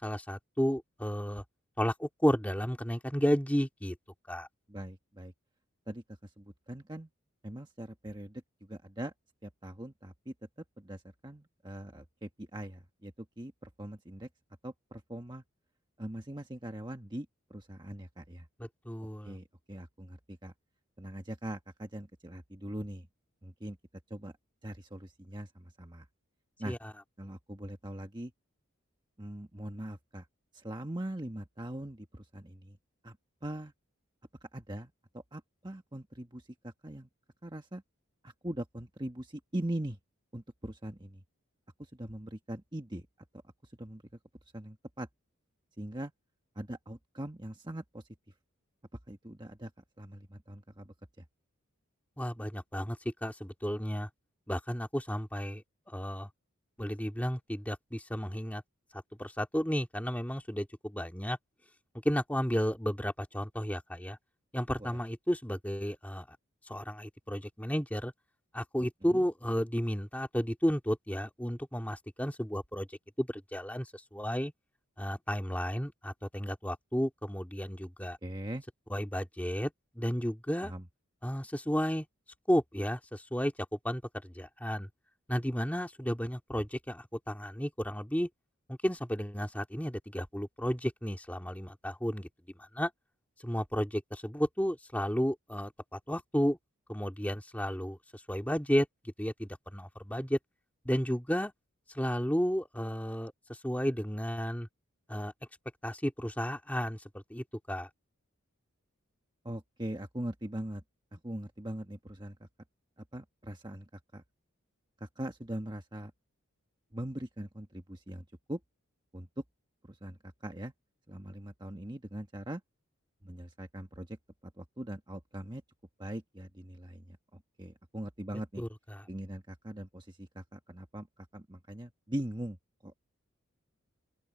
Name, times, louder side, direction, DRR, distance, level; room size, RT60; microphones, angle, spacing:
voice 1, 0.0-1.4 1.8-4.0 4.3-4.5 18.6-19.3 26.6-26.8 52.2-54.1 54.5-56.3 56.8-58.6 59.2-61.4 62.0-64.2 64.5-66.3 66.7-68.1 68.5-74.5 75.0-78.2 78.9-79.7 80.0-80.7 81.2-82.1 82.5-84.9 85.3-88.3 88.7-92.3 92.6-92.9 93.4-96.6 96.9-98.9 99.2-100.4 100.9-101.5 101.9-104.7 105.1-105.3 105.8-107.0 107.3-107.9 128.6-129.0, equal, 5° left, 2.3 m, -33 dB
voice 2, 4.7-5.3 5.9-7.1 7.4-8.4 8.7-9.1 9.4-10.3 10.8-14.3 14.6-15.4 16.0-18.5 19.2-20.5 21.0-23.1 23.4-23.8 24.1-24.3 24.6-26.0 26.6-26.8 27.2-28.3 29.2-30.3 30.5-32.8 33.0-33.2 33.4-33.7 34.4-37.1 37.4-37.8 38.2-40.0 40.3-41.2 41.8-43.1 43.8-44.0 44.5-45.1 45.8-46.1 46.5-48.0 49.1-49.7 50.0-51.2 64.8-65.0 69.0-69.2 78.2-78.6 80.6-80.8 109.4-110.8 111.1-112.5 113.1-113.9 114.1-114.2 115.0-116.1 116.9-118.6 119.1-119.3 119.9-120.7 121.1-122.6 123.2-124.2 124.4-125.6 126.0-128.6 129.1-132.6 132.8-132.9, right 1 dB, 20° right, 1.3 m, -41 dB
open air
head